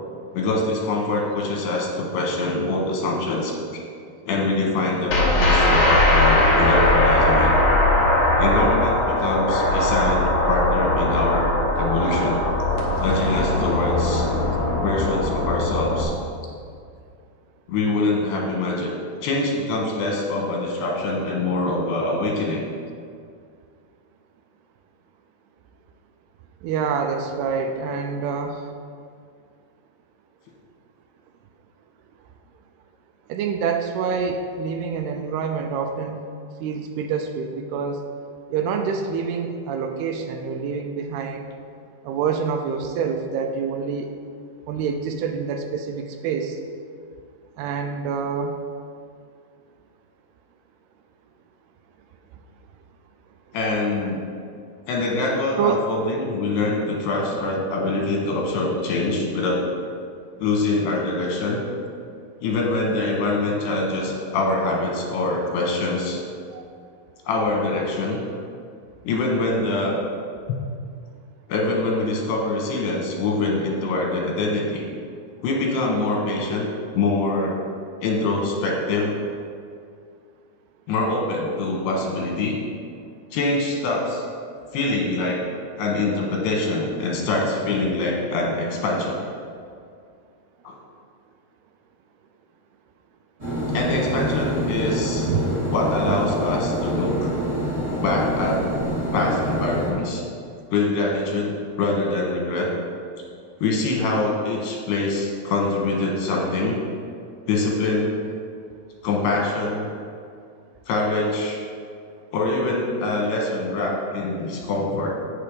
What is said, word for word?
because this comfort pushes us to question old assumptions and redefine the purpose without realizing it. Environment becomes a silent partner in our evolution, nudging us towards versions of ourselves we wouldn't have imagined. Change becomes less of a disruption and more of a awakening. Yeah, that's right. And uh, I think that's why leaving an environment often feels bittersweet because you're not just leaving a location, you're leaving behind a version of yourself that you only only existed in that specific space. And uh, And and the gradual so, unfolding, we learn to trust our ability to absorb change without losing our direction, even when the environment challenges our habits or questions our direction, even when the even when we discover resilience woven into our identity, we become more patient, more introspective, more open to possibility. Change stops feeling like an interpretation and starts feeling like an expansion. And expansion is what allows us to look back at past environments with gratitude rather than regret. We see how each place contributed something: discipline, compassion, courage, or even a lesson wrapped in discomfort.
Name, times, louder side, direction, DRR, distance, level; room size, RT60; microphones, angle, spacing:
voice 1, 0.3-3.5 4.3-7.5 8.4-11.5 11.8-12.4 13.0-14.3 14.8-16.1 17.7-18.9 19.2-22.7 53.5-54.2 54.9-59.6 60.4-61.7 62.4-66.2 67.3-68.2 69.0-70.0 71.5-74.9 75.4-76.7 76.9-77.6 78.0-79.2 80.9-82.6 83.3-84.2 84.7-85.4 85.8-89.2 90.6-90.7 93.7-95.3 95.7-97.3 98.0-98.6 99.1-100.2 100.7-102.7 103.6-106.8 107.5-108.2 109.0-109.9 110.9-111.6 112.3-115.1, left 2 dB, 80° left, -1 dB, 3.5 m, -24 dB
sound 1, 5.1-16.0, left 1 dB, 60° left, 2.4 m, -20 dB
voice 2, 16.1-16.5 26.6-28.6 33.3-36.2 36.6-38.0 38.5-41.5 42.0-44.1 44.7-46.6 47.6-48.5 54.3-54.4 55.6-55.9 66.5-66.6 95.3-95.4 96.1-96.2, right 6 dB, 80° right, 5 dB, 2.5 m, -26 dB
sound 2, 93.4-99.9, equal, 25° right, 0.8 m, -26 dB
8.6 x 6.7 x 5.1 m, 2.3 s
omnidirectional pair, 4.7 m